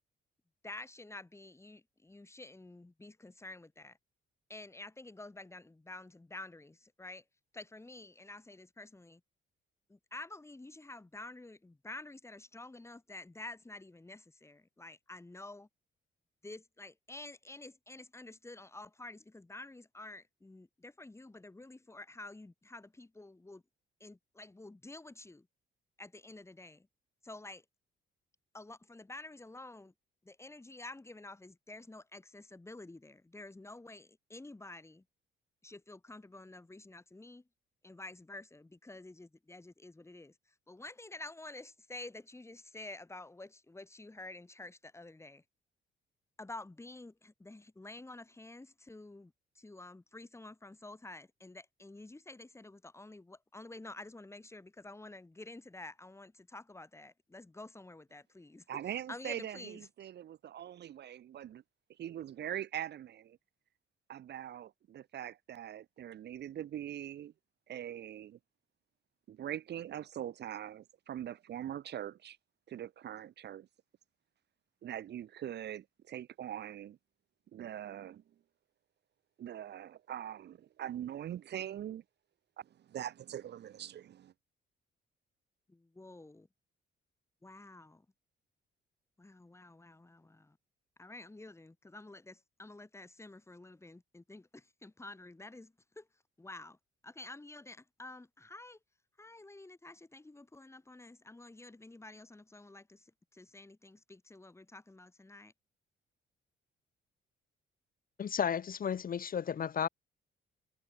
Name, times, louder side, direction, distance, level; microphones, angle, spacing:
voice 1, 0.6-4.0 4.5-7.2 7.5-9.2 9.9-15.7 16.4-23.6 24.0-25.5 26.0-26.9 27.2-27.6 28.5-29.9 30.2-35.0 35.6-37.4 37.8-40.4 40.7-45.4 46.4-58.7 59.1-59.9 85.7-86.5 87.4-88.1 89.2-90.6 91.0-96.1 96.4-96.8 97.0-98.8 99.2-105.5, left 2 dB, 15° left, 1.8 m, -50 dB
voice 2, 58.7-61.6 62.0-63.4 64.1-67.3 67.7-68.4 69.3-72.4 72.7-73.7 74.8-77.0 77.5-78.2 79.4-82.0 82.6-84.3, right 11 dB, 60° right, 0.7 m, -42 dB
voice 3, 108.2-109.9, left 8 dB, 45° left, 1.0 m, -33 dB
cardioid pair, 90°, 20 cm